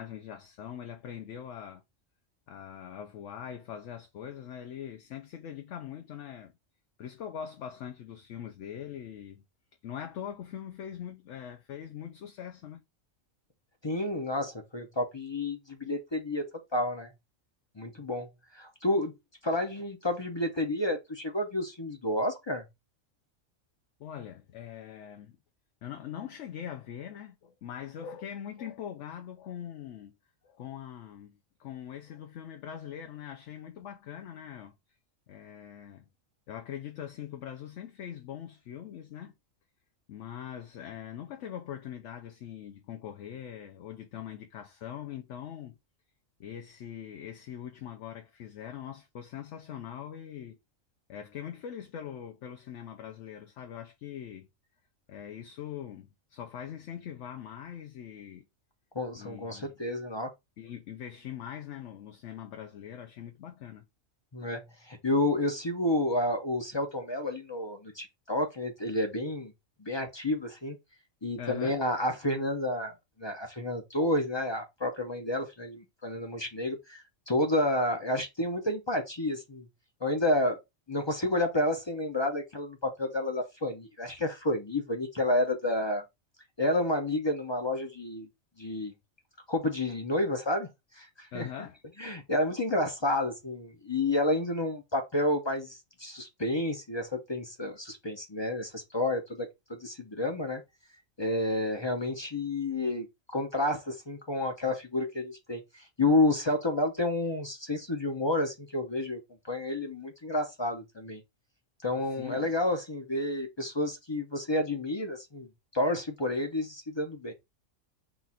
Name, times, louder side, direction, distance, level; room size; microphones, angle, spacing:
voice 1, 0.0-1.8 2.5-6.5 7.0-9.4 9.8-12.8 24.0-25.4 25.8-30.1 30.4-34.7 35.3-36.1 36.5-39.3 40.1-45.8 46.4-50.6 51.1-54.5 55.1-58.5 59.1-59.7 60.6-63.8 71.4-71.8 91.3-91.8 112.0-112.5, left 9 dB, 70° left, 0.9 m, -42 dB
voice 2, 13.8-17.1 17.8-18.3 18.5-19.1 19.4-22.6 58.9-60.3 64.3-69.5 69.8-70.8 71.2-79.7 80.0-80.6 80.9-86.0 86.6-88.3 88.6-88.9 89.5-90.7 90.9-91.5 92.0-100.6 101.2-109.2 109.5-111.2 111.8-115.5 115.7-117.3, left 1 dB, 30° left, 0.5 m, -30 dB
4.1 x 2.5 x 4.1 m
omnidirectional pair, 1.3 m